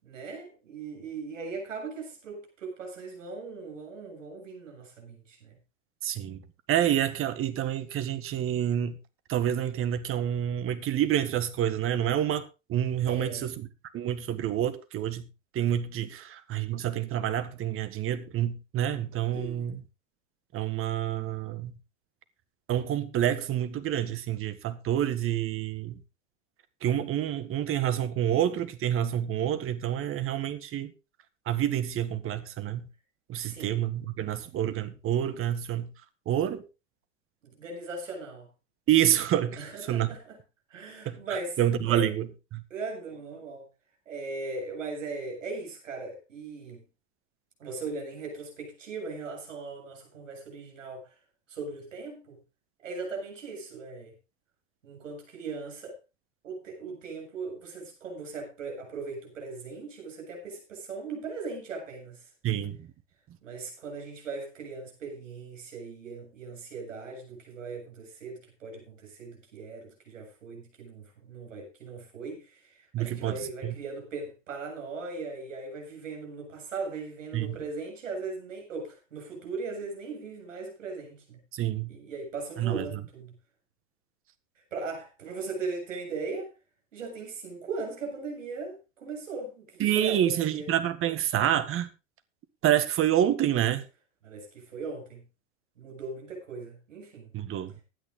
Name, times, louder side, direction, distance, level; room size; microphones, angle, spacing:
voice 1, 0.0-5.6 13.1-13.5 19.3-19.7 33.4-33.7 37.4-38.5 39.6-40.4 40.7-41.6 41.9-42.1 42.7-43.7 44.1-46.8 47.6-51.2 51.5-52.3 52.8-54.1 54.8-56.0 56.4-62.3 63.4-81.4 81.9-83.3 84.7-86.5 86.9-90.7 94.2-95.2 95.8-97.3, right 4 dB, 90° right, 7.4 m, -39 dB
voice 2, 6.0-6.4 6.7-9.0 9.3-12.4 12.7-13.5 13.9-15.2 15.5-19.8 20.5-21.7 22.7-26.0 26.8-30.9 31.4-32.8 33.3-35.9 36.2-36.6 38.9-39.6 39.9-40.1 41.0-41.2 41.6-42.2 42.5-42.6 62.4-62.9 72.9-73.4 73.6-73.7 77.3-77.6 81.5-81.9 82.6-82.9 89.8-91.9 92.6-93.9 97.3-97.8, right 11 dB, 35° right, 1.8 m, -28 dB
16.0 x 10.0 x 3.8 m
hypercardioid pair, 115°, 37 cm